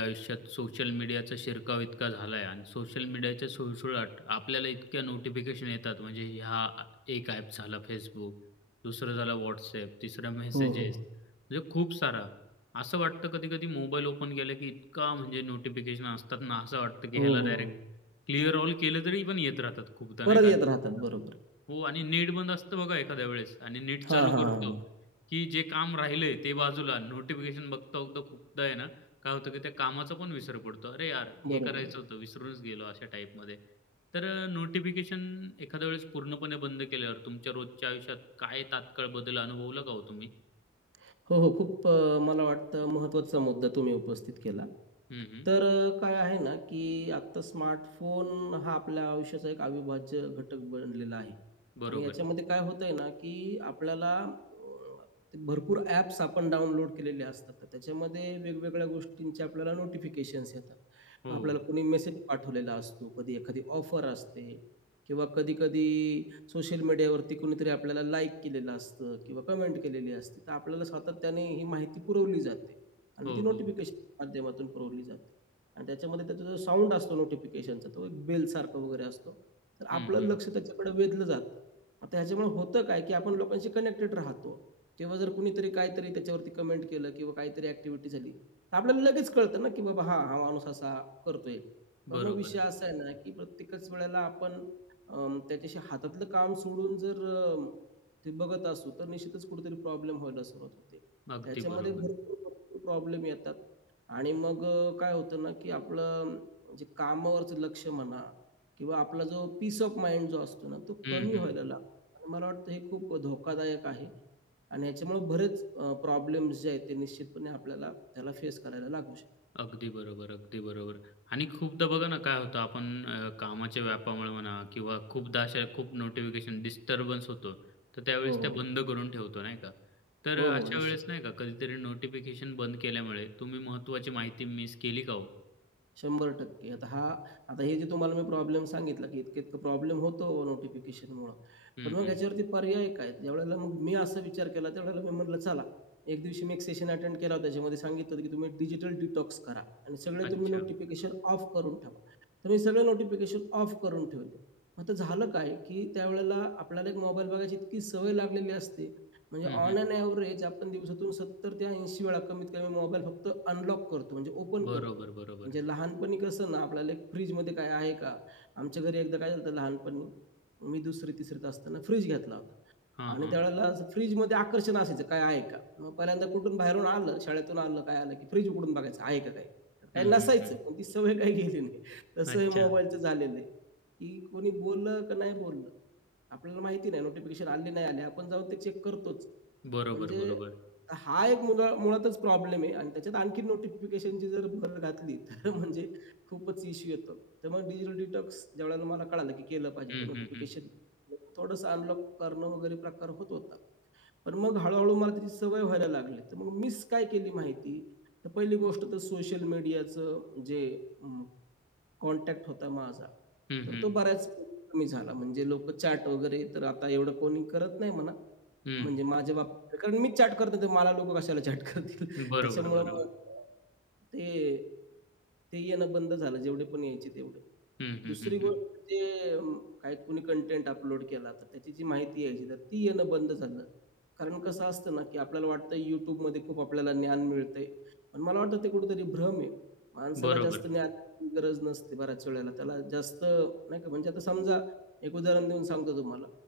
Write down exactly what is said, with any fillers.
आयुष्यात सोशल मीडियाचा शिरकाव इतका झाला आहे आणि सोशल मीडियाच्या सुळसुळाट आपल्याला इतक्या नोटिफिकेशन येतात म्हणजे ह्या एक ॲप झाला Facebook, दुसरं झालं WhatsApp, तिसरं हो, मेसेजेस हो. म्हणजे खूप सारा. असं वाटतं कधी-कधी मोबाईल ओपन केलं की इतका म्हणजे नोटिफिकेशन असतात ना, असं वाटतं की हो, ह्याला हो. डायरेक्ट क्लिअर ऑल केलं तरी पण येत राहतात खूपदा नाही परत का? येत राहतात. बरोबर. हो आणि नेट बंद असतं बघा एखाद्या वेळेस आणि नेट हां, चालू हां, करतो, हां. की जे काम राहिलंय ते बाजूला नोटिफिकेशन बघता-बघता खूपदा आहे ना, काय होतं की त्या कामाचा पण विसर पडतो. अरे यार! हे बरोबर. करायचं होतं विसरूनच गेलो अशा टाइपमध्ये. तर अ, नोटिफिकेशन एखाद्या वेळेस पूर्णपणे बंद केल्यावर तुमच्या रोजच्या आयुष्यात काय तात्काळ बदल अनुभवला का हो तुम्ही? हो, हो. खूप अ, मला वाटतं महत्त्वाचा मुद्दा तुम्ही उपस्थित केला. हं, हं. तर अ, काय आहे ना, की आत्ता स्मार्टफोन हा आपल्या आयुष्याचा एक अविभाज्य घटक बनलेला आहे आणि बरोबर. याच्यामध्ये काय होतंय ना, की आपल्याला अ, ते भरपूर ॲप्स आपण डाउनलोड केलेले असतात. तर त्याच्यामध्ये वेगवेगळ्या गोष्टींचे आपल्याला नोटिफिकेशन्स येतात. मग आपल्याला हो. कोणी मेसेज पाठवलेला असतो, कधी एखादी ऑफर असते किंवा कधी-कधी सोशल मीडियावरती कुणीतरी आपल्याला लाईक केलेलं असतं किंवा कमेंट केलेली असते. तर आपल्याला सातत्याने ही माहिती पुरवली जाते आणि ती हो, हो. नोटिफिकेशनच्या माध्यमातून पुरवली जाते आणि त्याच्यामध्ये त्याचा जो साउंड असतो नोटिफिकेशनचा तो एक बेलसारखा वगैरे असतो. तर हं, आपलं हं. लक्ष त्याच्याकडे वेधलं जातं. आता ह्याच्यामुळे होतं काय, की आपण लोकांशी कनेक्टेड राहतो किंवा जर कुणीतरी काहीतरी त्याच्यावरती कमेंट केलं किंवा काहीतरी ॲक्टिव्हिटी झाली, तर आपल्याला लगेच कळतं ना, की बाबा हां, हा माणूस असा करतोय. पण मग बरोबर. विषय असा आहे ना, की प्रत्येकच वेळेला आपण अं, त्याच्याशी हातातलं काम सोडून जर अ, ते बघत असू, तर निश्चितच कुठेतरी प्रॉब्लेम व्हायला सुरुवात होते. अगदी त्याच्यामध्ये बरोबर. भरपूर, भरपूर प्रॉब्लेम येतात आणि मग अ, काय होतं ना, की आपलं जे कामावरचं लक्ष म्हणा किंवा आपला जो पीस ऑफ माइंड जो असतो ना, तो हं, कमी हं. व्हायला लागतो आणि मला वाटतं हे खूप धोकादायक आहे आणि ह्याच्यामुळे बरेच प्रॉब्लेम्स जे आहेत, ते निश्चितपणे आपल्याला त्याला फेस करायला लागू शकतात. अगदी बरोबर, अगदी बरोबर. आणि खूपदा बघा ना, काय होतं आपण अ, कामाच्या व्यापामुळे म्हणा किंवा खूपदा अशा खूप नोटिफिकेशन डिस्टर्बन्स होतो. तर हो, त्यावेळेस त्या हो. बंद करून ठेवतो, नाही का? तर हो, हो. अशा वेळेस निश्चित. नाही का कधीतरी नोटिफिकेशन बंद केल्यामुळे तुम्ही महत्त्वाची माहिती मिस केली का हो? शंभर टक्के आता हा आता हे जे तुम्हाला मी प्रॉब्लेम सांगितला, की इतकं-इतकं प्रॉब्लेम होतो नोटिफिकेशनमुळं. पण हं, मग हं. ह्याच्यावरती पर्याय काय आहेत? ज्यावेळेला मग मी असा विचार केला, त्यावेळेला मी म्हटलं चला, एक दिवशी मी एक सेशन अटेंड केला होता. त्याच्यामध्ये सांगितलं होतं, की तुम्ही डिजिटल डिटॉक्स करा आणि सगळे तुम्ही अच्छा. नोटिफिकेशन ऑफ करून ठेवा. तर मी सगळे नोटिफिकेशन ऑफ करून ठेवले. मग आता झालं काय, की त्यावेळेला आपल्याला एक मोबाईल बघायची इतकी सवय लागलेली असते, म्हणजे हं, ऑन हं. एन एव्हरेज आपण दिवसातून सत्तर ते ऐंशी वेळा कमीत कमी मोबाईल फक्त अनलॉक करतो, म्हणजे ओपन करतो. बरोबर, बरोबर. म्हणजे लहानपणी कसं ना, आपल्याला एक फ्रिजमध्ये काय आहे का? आमच्या घरी एकदा काय झालं होतं लहानपणी, मी दुसरी तिसरीत असताना फ्रिज घेतला होता हां, आणि हां. त्यावेळेला असं फ्रिजमध्ये आकर्षण असायचं, काय आहे का? मग पहिल्यांदा कुठून बाहेरून आलं, शाळेतून आलं, काय आलं, की फ्रिज उघडून बघायचं आहे का काही? तर काही हं, हं, नसायचं, हं. पण ती सवय काही गेली नाही. तसं हे अच्छा. मोबाईलचं झालेलं आहे, की कोणी बोललं का नाही बोललं, आपल्याला माहिती नाही, नोटिफिकेशन आले नाही आले, आपण जाऊन ते चेक करतोच. बरोबर, म्हणजे बरोबर. हा एक मुळा मुळातच प्रॉब्लेम आहे आणि त्याच्यात आणखी नोटिफिकेशनची जर भर घातली तर म्हणजे खूपच इश्यू येतो. तर मग डिजिटल डिटॉक्स ज्यावेळेला मला कळालं, की केलं पाहिजे, तर हं, हं, हं. नोटिफिकेशन थोडंसं अनलॉक करणं वगैरे प्रकार होत होता. पण मग हळू मला त्याची सवय व्हायला लागली. तर मग मीच काय केली माहिती, तर पहिली गोष्ट तर सोशल मीडियाचं जे कॉन्टॅक्ट होता माझा, हं, तर तो हं. बऱ्याच कमी झाला. म्हणजे लोकं चॅट वगैरे तर आता एवढं कोणी करत नाही म्हणा. हं. म्हणजे माझ्या बाबतीत कारण मीच चॅट करतो, तर मला लोकं कशाला चॅट करतील. बरोबर, त्याच्यामुळं बरोबर. मग ते ते येणं बंद झालं, जेवढे पण यायचे तेवढे. हं, हं, हं, दुसरी हं. गोष्ट म्हणजे अं, काही कुणी कंटेंट अपलोड केला, तर त्याची जी माहिती यायची, तर ती येणं बंद झालं. कारण कसं असतं ना, की आपल्याला वाटतं YouTubeमध्ये खूप आपल्याला ज्ञान मिळतंय. पण मला वाटतं ते कुठेतरी भ्रम आहे. माणसाला जास्त बरोबर. ज्ञानाची गरज नसते बऱ्याच वेळेला. त्याला जास्त नाही का, म्हणजे आता समजा एक उदाहरण देऊन सांगतो तुम्हाला.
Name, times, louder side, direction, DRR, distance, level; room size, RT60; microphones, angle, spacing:
voice 1, 0.0-6.7 7.1-8.3 8.8-10.9 11.5-12.3 12.7-17.7 18.3-20.6 21.7-24.7 25.3-28.9 29.2-33.6 34.1-40.3 45.1-45.5 51.8-52.1 61.2-61.6 73.2-73.7 79.9-80.3 92.1-92.5 101.3-102.0 111.0-111.5 119.5-121.0 121.3-127.6 128.0-129.7 130.2-135.3 141.8-142.1 150.2-150.6 159.4-159.8 164.6-165.5 173.0-173.4 179.9-180.5 182.3-182.7 189.6-190.5 199.9-200.5 213.5-213.9 218.6-218.9 222.2-223.0 227.8-228.5 240.1-240.6, left 3 dB, 65° left, 12 dB, 1.6 m, -35 dB
voice 2, 10.5-10.9 17.2-17.8 20.3-21.4 24.1-24.8 31.4-32.0 41.0-44.7 45.5-51.3 51.9-55.1 55.3-57.4 57.7-60.6 61.1-64.6 65.1-66.3 66.5-72.6 73.2-73.9 74.2-75.2 75.8-79.3 79.8-81.4 82.1-84.6 85.0-88.3 88.7-91.6 92.1-94.7 95.1-97.7 98.2-100.7 101.5-102.4 102.7-103.6 104.1-108.3 108.8-111.8 112.2-114.1 114.7-119.2 128.2-128.6 130.4-130.8 136.0-145.7 146.1-151.9 152.4-154.4 154.8-158.9 159.3-164.9 165.4-170.1 170.6-172.4 173.1-179.5 179.9-183.5 184.0-185.7 186.4-189.2 189.9-190.4 190.9-195.9 196.3-197.2 197.4-200.7 201.4-203.4 204.3-207.8 208.4-211.3 212.0-213.1 213.7-214.4 214.7-218.1 218.8-222.3 222.6-223.5 224.1-224.6 225.5-227.3 228.0-228.6 228.9-231.3 231.7-233.7 234.2-237.7 238.1-239.5 239.9-240.9 241.2-244.6 245.0-246.3, right 2 dB, 75° right, 11 dB, 1.7 m, -31 dB
22.0 x 16.5 x 7.8 m, 0.99 s
head